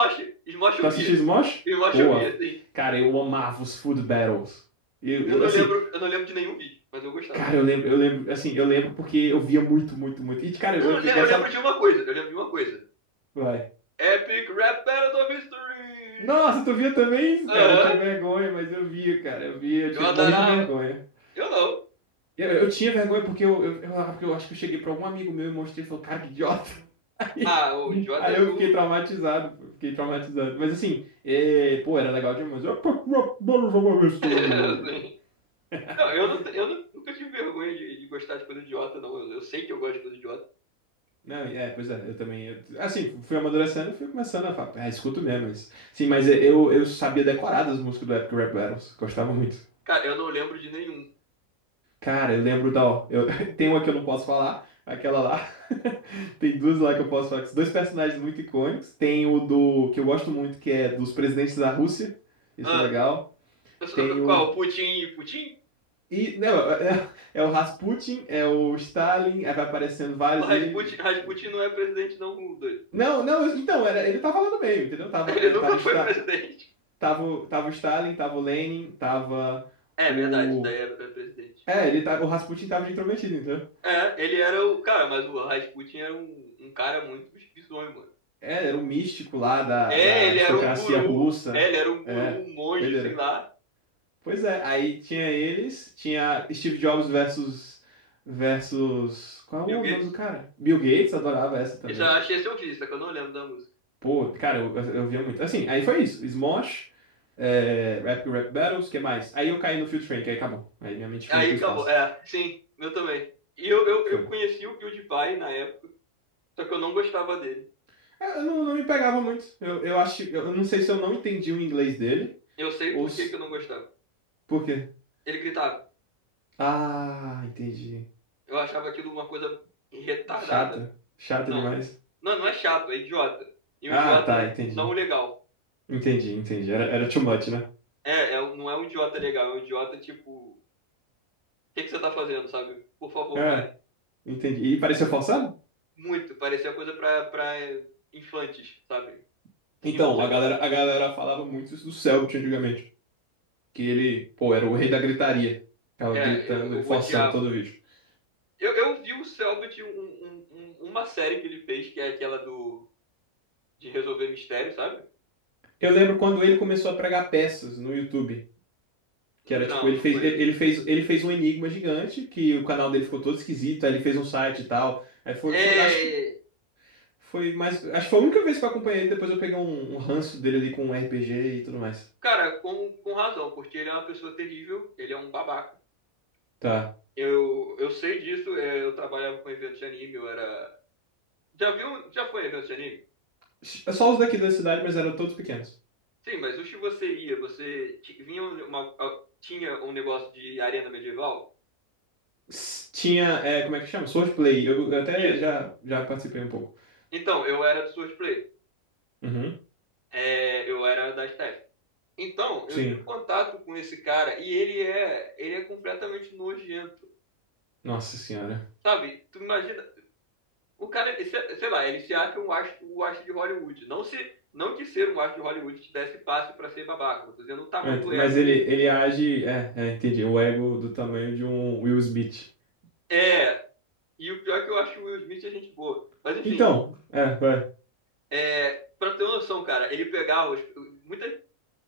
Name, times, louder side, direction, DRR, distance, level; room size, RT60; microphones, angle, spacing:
voice 1, 0.0-1.1 1.7-2.5 5.3-7.4 10.6-12.8 14.0-16.3 17.5-18.0 19.9-20.7 21.4-21.8 27.4-28.7 34.2-35.1 36.0-36.8 37.1-40.4 49.9-51.0 62.6-62.9 63.8-65.5 70.4-72.8 75.3-76.4 80.0-81.5 83.8-87.4 87.7-88.0 89.9-91.2 91.5-93.4 99.7-100.0 101.9-103.6 111.3-113.2 113.6-115.7 116.6-117.6 122.6-123.8 125.3-125.8 128.5-129.6 129.9-130.7 131.4-131.7 132.2-133.3 133.8-135.3 138.0-140.5 141.8-142.8 143.1-143.6 146.0-147.8 148.1-149.2 149.9-150.4 156.1-157.5 158.6-162.8 163.8-165.0 169.5-170.3 175.5-176.3 182.2-185.6 187.2-190.7 191.6-193.0 196.3-199.1 199.4-201.4 205.2-205.4 207.1-208.4 210.1-211.6 212.2-216.9 218.8-219.8 220.8-224.2 224.5-228.5 233.1-233.6 234.2-236.0 236.2-236.6 238.3-241.3, right 1 dB, 35° right, 2 dB, 3.6 m, -27 dB
voice 2, 0.8-1.6 1.9-2.2 2.7-4.6 5.0-5.6 7.3-11.2 13.4-13.6 16.2-20.9 22.4-26.8 27.4-27.5 27.9-31.0 31.2-34.8 35.9-36.0 41.3-49.6 52.0-54.5 54.9-62.1 62.6-63.2 63.9-64.4 66.1-70.8 72.9-76.0 77.0-79.6 80.1-80.7 81.7-83.6 88.4-90.3 90.6-91.6 92.1-92.3 92.8-93.1 94.2-97.7 98.3-102.1 104.0-106.8 107.4-111.8 114.1-114.2 118.2-122.3 122.9-123.3 124.5-124.8 126.6-128.0 130.4-130.8 131.2-131.9 133.9-134.9 135.9-137.6 143.3-143.6 144.3-145.5 149.8-152.7 153.7-155.5 156.0-157.6 165.8-168.4 169.5-174.9 175.3-175.9 177.2-182.0 186.6-186.8 193.6-195.7 202.5-206.6 209.2-209.5 212.7-212.9 217.8-218.6 227.8-232.4 236.4-237.6, right 1 dB, 60° right, 0 dB, 2.7 m, -24 dB
15.0 x 7.6 x 3.4 m, 0.31 s
omnidirectional pair, 1.5 m